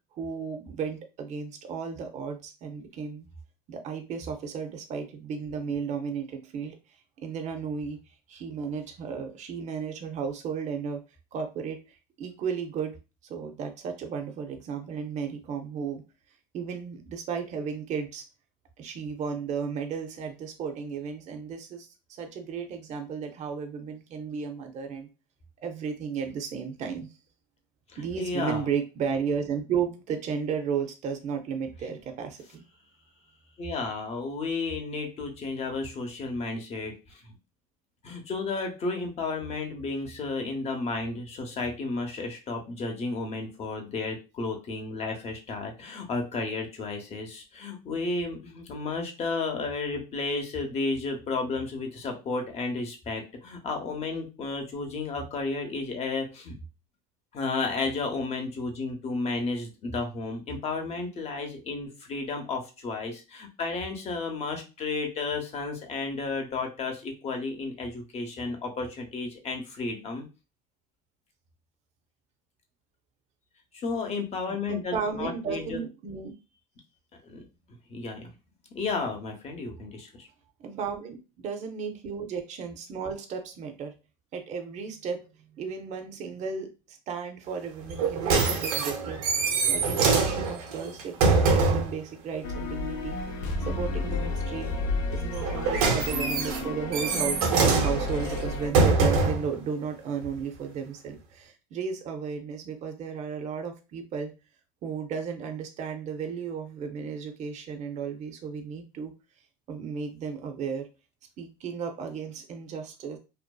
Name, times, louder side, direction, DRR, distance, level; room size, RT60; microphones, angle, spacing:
voice 1, 0.1-3.3 3.7-6.8 7.2-8.0 8.3-11.0 11.3-13.0 13.2-16.0 16.5-18.2 18.8-21.9 22.2-25.1 25.6-27.1 28.0-32.6 74.5-76.3 80.6-83.9 84.3-85.2 85.5-89.3 89.7-93.2 93.6-94.7 95.1-104.3 104.8-109.1 109.7-110.9 111.4-113.2, right 6 dB, 40° right, 5 dB, 0.5 m, -34 dB
voice 2, 27.9-28.7 33.6-37.3 38.0-56.6 57.3-70.2 73.7-75.8 77.3-77.4 77.9-78.3 78.7-80.3, left 3 dB, 35° left, 3 dB, 0.7 m, -32 dB
sound 1, 87.9-92.0 95.3-99.5 100.2-100.3, right 4 dB, 80° right, 0.7 m, -24 dB
sound 2, 92.4-98.7, left 2 dB, 70° left, 0.6 m, -32 dB
2.6 x 2.3 x 2.2 m, 0.30 s
supercardioid pair, 110°, 19 cm